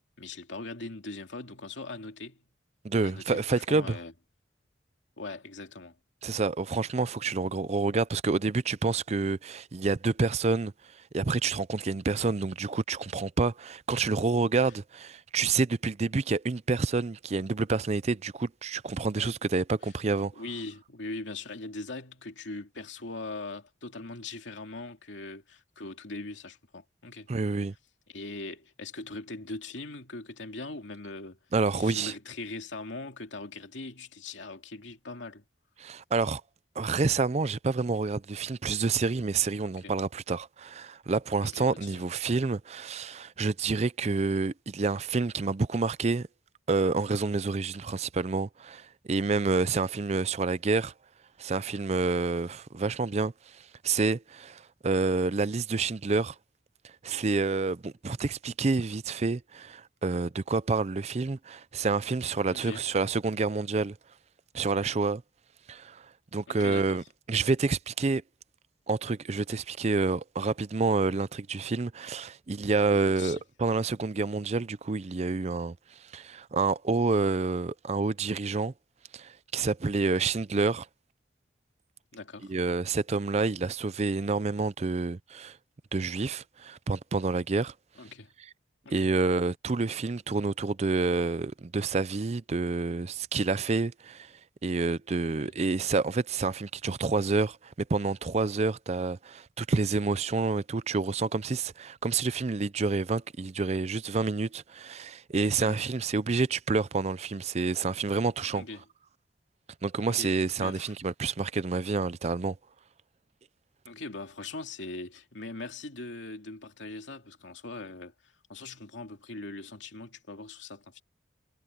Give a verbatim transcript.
Mais je l'ai pas regardé une deuxième fois, donc en soi, à noter. À De noter, Fa- Fight franchement. Club? euh, Ouais, exactement. C'est ça. Oh, franchement, il faut que tu le re- re-regardes parce qu'au début, tu penses que il y a deux personnes et après, tu te rends compte qu'il y a une personne. Donc, du coup, tu comprends pas. Quand tu le re-regardes, tu sais depuis le début qu'il y a une personne qui a une double personnalité. Du coup, tu comprends des choses que tu n'avais pas compris avant. Oui, oui, oui, bien sûr. Il y a des actes que tu perçois totalement différemment que qu'au tout début, ça je comprends. Ok. Oui, oui, oui. Et est-ce que tu aurais peut-être d'autres films que, que tu aimes bien ou même euh, des Alors, films oui. très récemment que tu as regardé et tu t'es dit, ah ok, lui, pas mal. Alors, récemment, j'ai pas vraiment regardé de films, plus de séries, mais séries, on en Ok, parlera plus tard. Là, pour ok, l'instant, pas de souci. niveau film, je dirais que il y a un film qui m'a beaucoup marqué euh, en raison de mes origines principalement. Et même, euh, c'est un film euh, sur la guerre. C'est un film euh, vachement bien. C'est euh, La liste de Schindler. C'est euh, bon pour t'expliquer vite fait euh, de quoi parle le film. C'est un film sur la Ok, sur la Seconde Guerre mondiale, sur la Shoah. Donc, ok, euh, d'accord. je vais t'expliquer en truc. Je vais t'expliquer euh, rapidement euh, l'intrigue du film. Il y a Pas de euh, souci. pendant la Seconde Guerre mondiale, du coup, il y a eu un un haut euh, un haut dirigeant qui s'appelait euh, Schindler. D'accord. Et euh, cet homme-là, il a sauvé énormément de, de juifs pen- pendant la guerre. Ok, ok. Et euh, tout le film tourne autour de, euh, de sa vie, de ce qu'il a fait. Et, euh, de, et ça, en fait, c'est un film qui dure trois heures. Mais pendant trois heures, t'as toutes les émotions et tout. Tu ressens comme si, c- comme si le film il durait vingt, il durait juste vingt minutes. Et c'est un film, c'est obligé, tu pleures pendant le film. C'est, c'est un film vraiment touchant. Ok, Donc moi, ok. c'est, c'est un Mais des films qui m'a le plus marqué de ma vie, hein, littéralement. Ok, bah franchement, c'est. Mais merci de, de me partager ça, parce qu'en soi, euh, en soi, je comprends à peu près le, le sentiment que tu peux avoir sur certains films.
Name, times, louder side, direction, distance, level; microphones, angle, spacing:
voice 1, 0.2-2.4 3.0-4.1 5.2-6.0 19.1-19.3 20.4-27.3 28.1-31.4 31.7-35.4 39.8-40.0 41.4-42.0 62.5-62.9 66.5-67.0 72.9-73.4 82.1-82.6 88.0-88.3 88.8-89.1 95.4-95.5 105.6-105.8 108.5-108.8 110.0-110.3 110.6-110.9 113.8-118.1 118.5-121.0, left 3 dB, 90° left, 2.6 m, -41 dB
voice 2, 2.8-4.0 6.2-10.7 11.1-20.3 27.3-27.7 31.5-32.1 35.8-36.4 36.8-46.3 46.7-50.9 51.4-53.3 53.8-56.3 57.0-64.0 64.5-65.2 65.7-66.1 66.3-67.0 67.3-68.2 68.9-75.8 76.1-78.7 79.1-80.9 82.5-85.6 85.9-87.7 88.9-94.3 94.6-108.6 109.8-112.6, right 4 dB, 35° right, 0.5 m, -28 dB
head